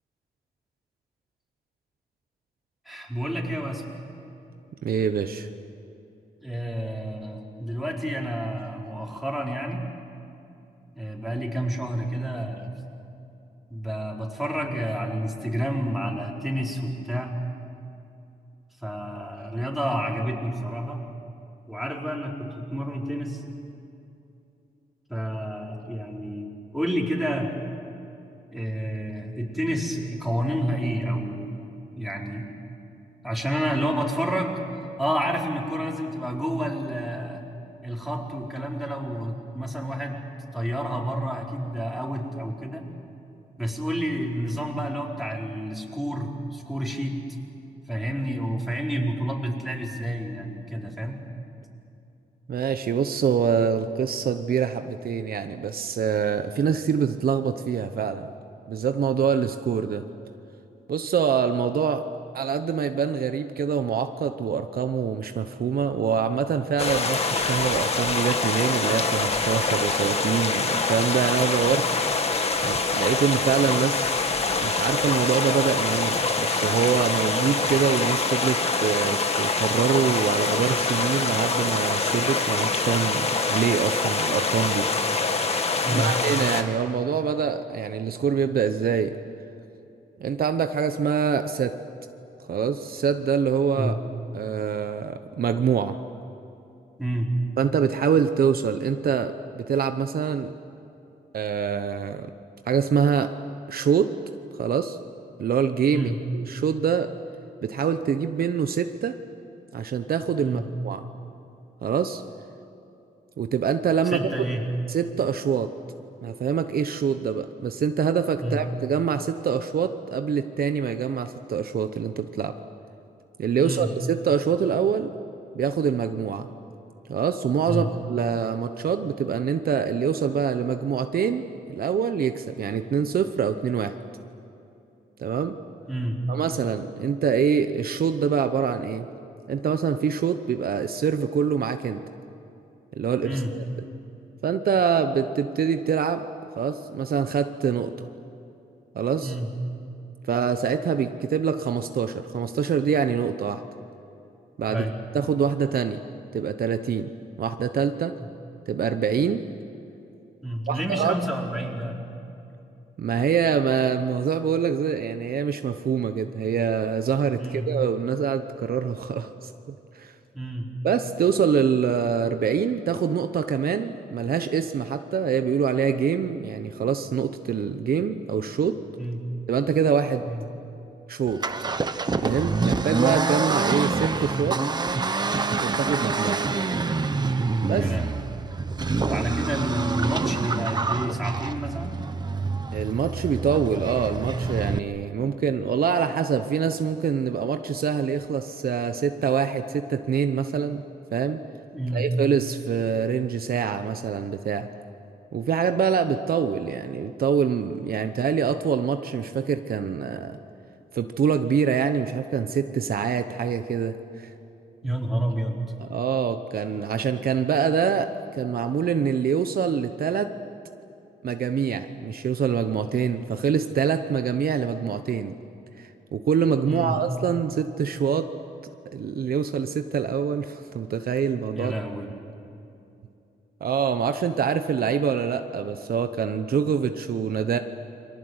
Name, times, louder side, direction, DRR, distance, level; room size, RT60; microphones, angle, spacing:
voice 1, 2.9-3.9 6.4-9.8 10.9-12.7 13.7-17.4 18.8-21.0 21.7-23.4 25.1-27.6 28.5-31.6 32.0-32.5 33.2-34.6 35.0-37.4 37.8-40.3 40.5-42.9 43.6-47.2 47.9-51.2 85.8-86.1 93.7-94.0 97.0-97.3 105.9-106.2 110.4-110.7 114.0-114.7 118.4-118.6 123.6-123.9 127.6-127.9 135.9-136.2 143.2-143.6 149.2-149.5 154.7-154.9 158.2-158.3 160.4-162.0 167.4-167.7 170.3-170.7 179.0-179.3 180.2-180.4 187.7-188.2 189.0-192.0 201.7-202.1 214.8-215.6 226.7-227.0 231.5-232.1, equal, ahead, -2 dB, 4.3 m, -29 dB
voice 2, 4.8-5.5 52.5-58.3 58.7-60.0 60.9-62.1 62.3-71.9 72.6-74.1 74.6-84.9 85.9-89.1 90.2-91.7 92.5-94.0 94.3-96.0 97.6-100.5 101.3-102.3 102.6-103.3 103.7-104.1 104.5-105.0 105.4-107.1 107.6-109.2 109.7-111.0 111.8-112.2 113.4-114.2 114.9-115.7 116.2-122.5 123.4-125.2 125.5-126.5 127.1-133.9 135.2-135.5 136.3-139.1 139.5-142.0 143.0-143.6 144.4-146.2 146.6-148.1 148.9-149.3 150.3-153.6 154.6-154.8 155.1-156.0 156.3-157.1 157.4-158.1 158.7-159.4 160.7-161.1 163.0-170.1 170.8-178.8 179.5-180.3 181.1-181.4 182.2-184.6 185.4-186.5 187.6-187.9 192.7-200.8 201.1-201.4 201.9-204.7 205.3-210.4 210.9-214.3 215.8-220.3 221.2-225.4 225.8-228.3 228.9-231.7 233.6-237.6, right 7 dB, 65° right, 8 dB, 1.0 m, -25 dB
sound 1, 66.8-86.6, left 3 dB, 40° left, 1.8 m, -25 dB
Accelerating revving vroom, 181.3-194.8, right 4 dB, 25° right, 0.8 m, -26 dB
29.0 x 23.5 x 8.0 m, 2.7 s
wide cardioid pair, 120°, 17 cm